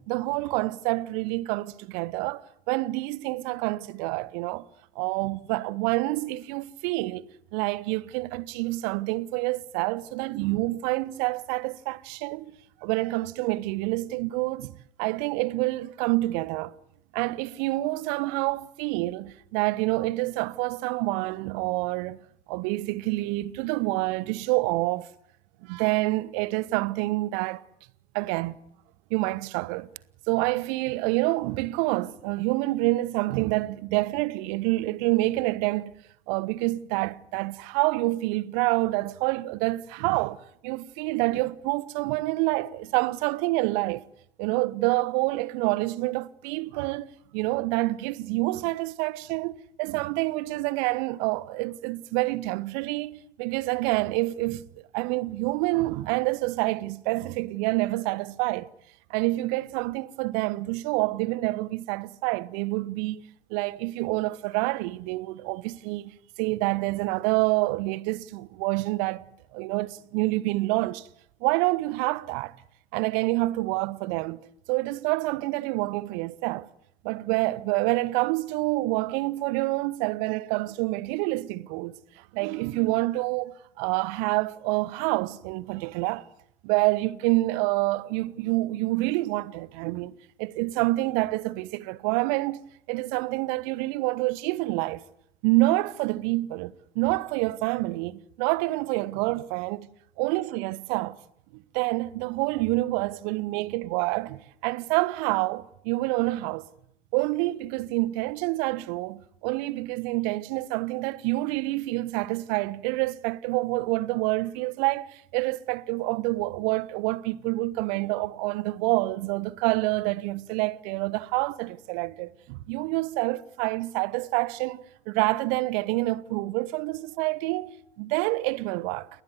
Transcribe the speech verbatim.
the whole concept really comes together when these things are considered, you know. Or w- once if you feel like you can achieve something for yourself so that you find self satisfaction when it comes to materialistic goods, I think it will come together. And if you somehow feel that, you know, it is some- for someone, or or basically to the world to show off, then it is something that, again, you might struggle. So I feel, uh, you know, because uh, human brain is something that definitely it'll it'll make an attempt, uh, because that that's how you feel proud, that's how that's how you feel that you've proved someone in life, some something in life. You know, the whole acknowledgement of people, you know, that gives you satisfaction is something which is, again, uh, it's it's very temporary. Because again, if if I mean, human and the society specifically are never satisfied. And if you get something for them to show off, they will never be satisfied. They would be like, if you own a Ferrari, they would obviously say that there's another latest version that, you know, it's newly been launched. Why don't you have that? And again, you have to work for them. So it is not something that you're working for yourself. But where, where, when it comes to working for your own self, when it comes to materialistic goals, like if you want to uh, have a house in particular, where you can uh, you you you really want it. I mean, it's it's something that is a basic requirement. It is something that you really want to achieve in life, not for the people, not for your family, not even for your girlfriend, only for yourself. Then the whole universe will make it work, and somehow you will own a house, only because the intentions are true, only because the intention is something that you really feel satisfied, irrespective of what, what the world feels like, irrespective of the wo- what what people will comment of, on the walls, or the color that you have selected, or the house that you've selected. You yourself find satisfaction rather than getting an approval from the society, then it will work.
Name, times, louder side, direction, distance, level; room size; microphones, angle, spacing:
voice 1, 0.0-4.7 4.9-12.5 12.8-14.7 15.0-16.7 17.1-22.2 22.5-25.1 25.6-27.6 28.1-28.6 29.1-29.9 30.3-35.9 36.3-44.0 44.4-54.7 54.9-58.7 59.1-63.2 63.5-66.1 66.4-69.2 69.5-71.1 71.4-72.5 72.9-76.7 77.0-86.3 86.6-92.6 92.9-95.0 95.4-99.9 100.2-101.2 101.5-106.7 107.1-129.1, right 21 dB, 50° right, 1.3 m, -27 dB
29.0 x 20.5 x 9.4 m
figure-of-eight pair, 80°, 29 cm